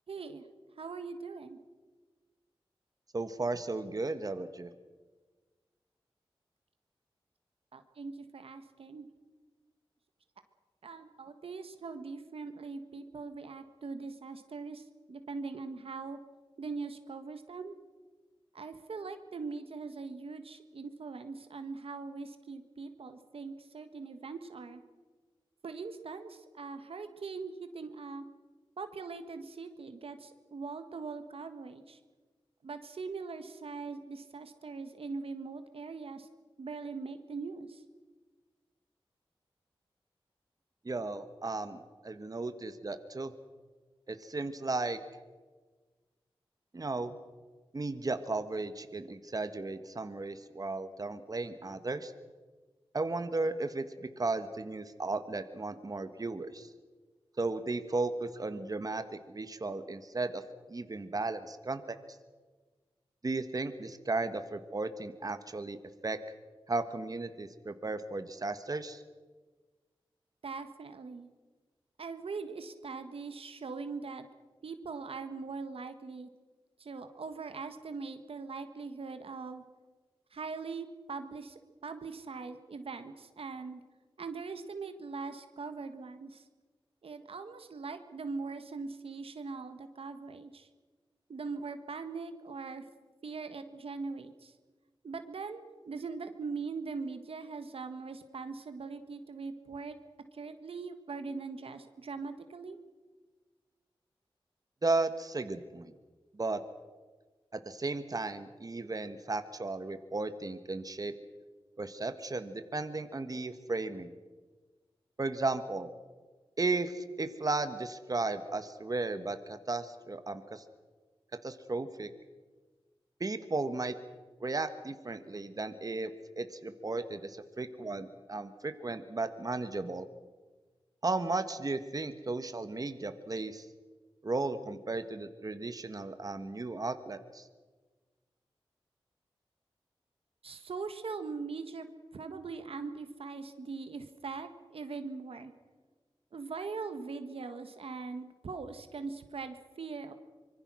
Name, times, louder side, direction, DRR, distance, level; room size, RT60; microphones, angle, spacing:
voice 1, 0.1-0.4 0.8-1.6 7.7-9.0 10.8-14.8 15.1-16.2 16.6-17.8 18.5-24.8 25.6-28.2 28.8-32.0 32.6-36.3 36.6-37.8 70.4-71.3 72.0-74.3 74.6-76.3 76.8-79.6 80.3-83.8 84.2-86.4 87.0-90.7 91.3-92.8 93.2-94.5 95.0-100.0 100.4-102.8 140.4-141.9 142.1-145.5 146.3-150.1, right 4 dB, 80° right, 8 dB, 1.6 m, -41 dB
voice 2, 3.1-4.7 40.8-43.3 44.1-45.0 46.7-47.2 47.7-52.1 52.9-56.7 57.4-60.4 60.7-62.0 63.2-66.2 66.7-69.0 104.8-105.9 106.3-106.6 107.5-111.1 111.8-114.1 115.2-115.9 116.6-120.6 121.4-122.1 123.2-123.9 124.4-126.1 126.4-130.1 131.0-133.7 134.2-137.5, right 3 dB, 40° right, 9 dB, 1.5 m, -35 dB
25.0 x 23.0 x 6.3 m, 1.3 s
wide cardioid pair, 70°, 10 cm